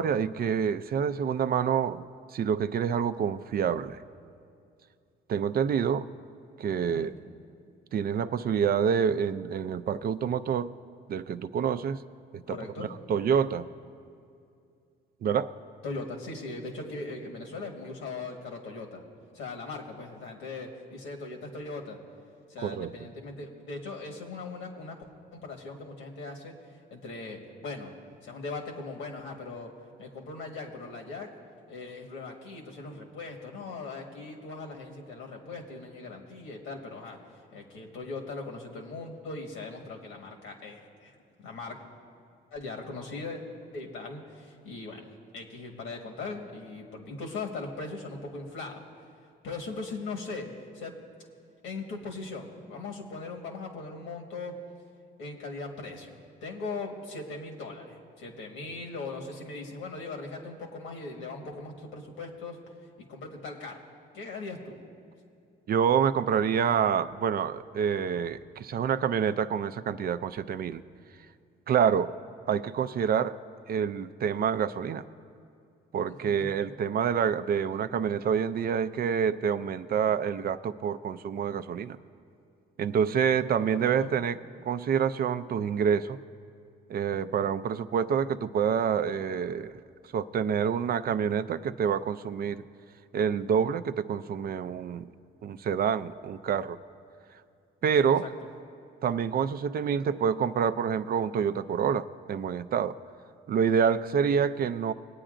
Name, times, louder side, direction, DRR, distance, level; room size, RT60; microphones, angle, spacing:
voice 1, 0.0-2.1 2.3-4.0 5.3-6.1 6.6-7.1 7.9-10.7 11.1-12.0 12.3-13.7 15.2-15.5 22.6-22.9 65.7-70.8 71.7-72.1 72.5-73.4 73.7-75.0 75.9-82.0 82.8-84.4 84.7-86.2 86.9-89.7 90.1-92.6 93.1-95.1 95.4-96.8 97.8-98.2 99.0-103.0 103.5-104.9, right 7 dB, 50° right, 13 dB, 0.4 m, -27 dB
voice 2, 6.8-7.1 12.5-12.9 15.8-19.0 19.3-22.0 22.5-25.0 25.3-26.5 26.9-27.9 28.2-29.7 30.0-31.3 31.7-37.2 37.5-41.8 42.5-43.4 43.7-45.0 45.3-48.8 49.4-50.5 50.7-50.9 51.6-54.6 55.2-62.6 63.0-63.8 64.1-64.8 76.1-76.7 83.7-84.1 98.1-98.3, left 3 dB, 90° left, 1 dB, 1.5 m, -39 dB
21.5 x 8.8 x 2.5 m, 2.5 s
cardioid pair, 90°, 20 cm